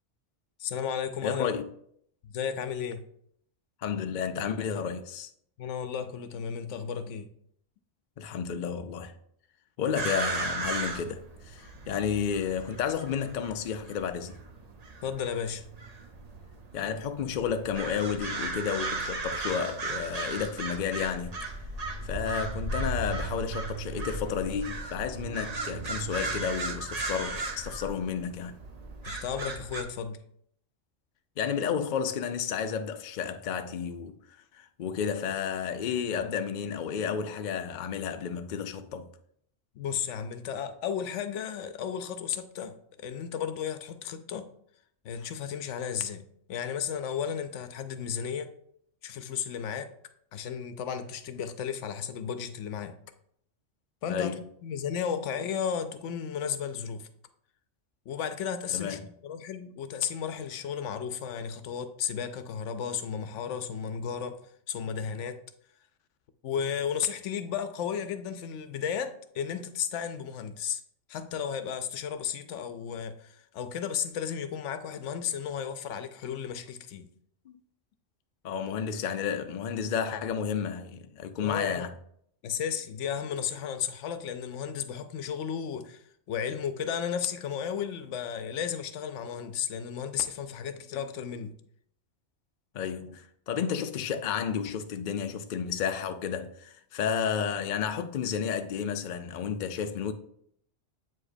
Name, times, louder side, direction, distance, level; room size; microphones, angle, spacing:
voice 1, 0.6-1.5 2.2-3.0 5.6-7.3 15.0-15.6 29.0-30.2 39.8-44.5 45.0-46.2 46.5-48.5 49.0-49.9 50.3-52.9 54.0-54.3 54.6-57.1 58.1-64.4 64.7-65.4 66.4-70.8 71.1-77.1 81.4-81.9 82.4-91.5, left 8 dB, 75° left, 0.9 m, -34 dB
voice 2, 1.2-1.7 3.8-5.3 8.2-9.2 9.8-14.4 16.7-21.4 22.0-28.6 31.4-39.1 54.1-54.5 58.7-59.0 77.5-77.6 78.4-81.9 92.7-100.1, left 7 dB, 60° left, 0.5 m, -32 dB
sound 1, 10.0-29.8, right 3 dB, 40° right, 0.7 m, -36 dB
7.9 x 4.9 x 2.6 m
omnidirectional pair, 1.3 m